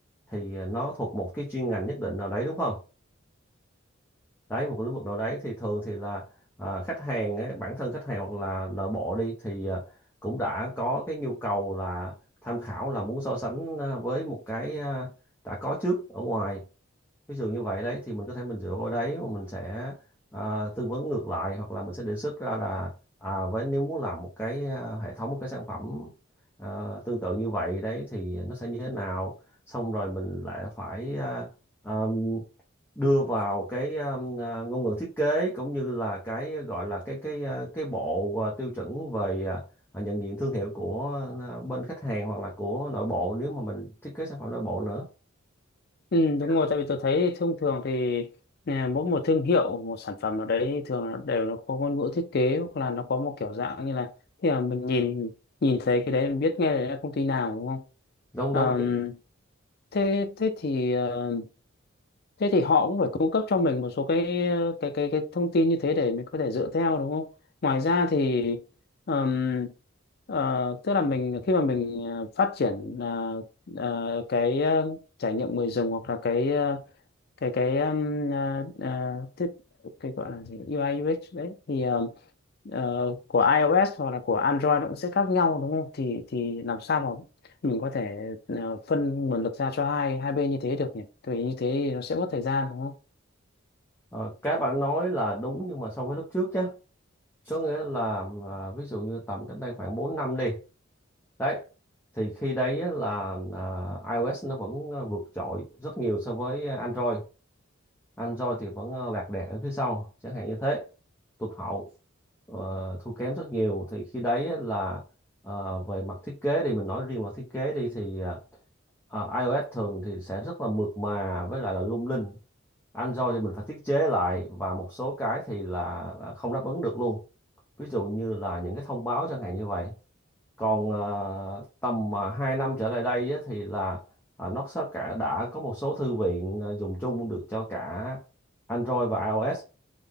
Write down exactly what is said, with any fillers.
thì, à, nó thuộc một cái chuyên ngành nhất định nào đấy, đúng không? Đấy, một lĩnh vực nào đấy thì thường thì là, à, khách hàng ấy, bản thân khách hàng hoặc là nội bộ đi thì, à, cũng đã có cái nhu cầu là tham khảo là muốn so sánh, a, với một cái, a, đã có trước ở ngoài. Ví dụ như vậy đấy, thì mình có thể mình dựa vào đấy mà mình sẽ, à, tư vấn ngược lại hoặc là mình sẽ đề xuất ra là, à, với nếu muốn làm một cái, a, hệ thống, một cái sản phẩm, ờ, tương tự như vậy đấy thì nó sẽ như thế nào. Xong rồi mình lại phải, a, ờm, đưa vào cái, a, a, ngôn ngữ thiết kế cũng như là cái, gọi là, cái cái, a, cái bộ, à, tiêu chuẩn về, à, à, nhận diện thương hiệu của, a, bên khách hàng hoặc là của nội bộ nếu mà mình thiết kế sản phẩm nội bộ nữa. Ừm, đúng rồi, tại vì tôi thấy thông thường thì, à, mỗi một thương hiệu, một sản phẩm nào đấy thường nó đều nó có ngôn ngữ thiết kế hoặc là nó có một kiểu dạng như là khi mà mình nhìn nhìn thấy cái đấy mình biết ngay đấy là công ty nào, đúng không? Đúng, đúng. Ờm, thế thế thì, ờ, thế thì họ cũng phải cung cấp cho mình một số cái, ơ, cái cái cái thông tin như thế để mình có thể dựa theo, đúng không? Ngoài ra thì, ừm, ờ, tức là mình khi mà mình, ờ, phát triển, ờ, ờ, cái, ơ, trải nghiệm người dùng hoặc là cái, ơ, cái cái, ưm, ơ, ờ, thiết cái, gọi là gì, u i u ích đấy, thì, ờ, ờ, của iOS hoặc là của Android nó cũng sẽ khác nhau, đúng không? Thì thì làm sao mà mình có thể, ờ, phân nguồn lực ra cho hai hai bên như thế được nhỉ? Tại vì như thế thì nó sẽ mất thời gian, đúng không? Ờ, cái bạn nói là đúng nhưng mà so với lúc trước nhá. Có nghĩa là, à, ví dụ như tầm cách đây khoảng bốn năm đi. Đấy, thì khi đấy á là, à, iOS nó vẫn, ơ, vượt trội rất nhiều so với Android. Android thì vẫn, ơ, lạc đàn ở phía sau, chẳng hạn như thế, tụt hậu, ờ, thua kém rất nhiều. Thì khi đấy á là, ờ, về mặt thiết kế đi, mình nói riêng mặt thiết kế đi thì, à, à, iOS thường thì sẽ rất là mượt mà với lại là lung linh. Android thì mình phải thiết chế lại và một số cái thì là, à, không đáp ứng được luôn. Ví dụ như là những cái thông báo chẳng hạn như vậy. Còn, ờ, tầm, à, hai năm trở lại đây á thì là, à, nó sẽ cả đã có một số thư viện, ờ, dùng chung được cho cả Android và iOS.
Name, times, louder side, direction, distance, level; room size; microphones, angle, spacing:
voice 1, 0.3-2.8 4.5-6.2 6.6-9.8 10.2-12.1 12.4-15.1 15.4-16.6 17.3-20.0 20.3-22.9 23.2-26.1 26.6-29.3 29.7-31.5 31.8-32.4 33.0-39.6 39.9-45.1 58.3-59.0 94.1-96.7 97.4-100.6 101.4-101.6 102.1-107.2 108.2-110.9 111.4-111.9 112.5-115.0 115.4-118.4 119.1-122.4 122.9-127.2 127.8-129.9 130.6-134.0 134.4-138.2 138.7-139.6, right 1 dB, 10° left, 0.7 m, -30 dB
voice 2, 46.1-48.3 48.7-54.1 54.4-55.3 55.6-57.8 58.5-59.2 59.9-61.4 62.4-67.3 67.6-68.6 69.1-69.7 70.3-76.8 77.4-79.6 80.0-82.1 82.7-87.2 87.6-92.9, left 3 dB, 50° left, 0.5 m, -26 dB
3.7 x 2.2 x 3.4 m
head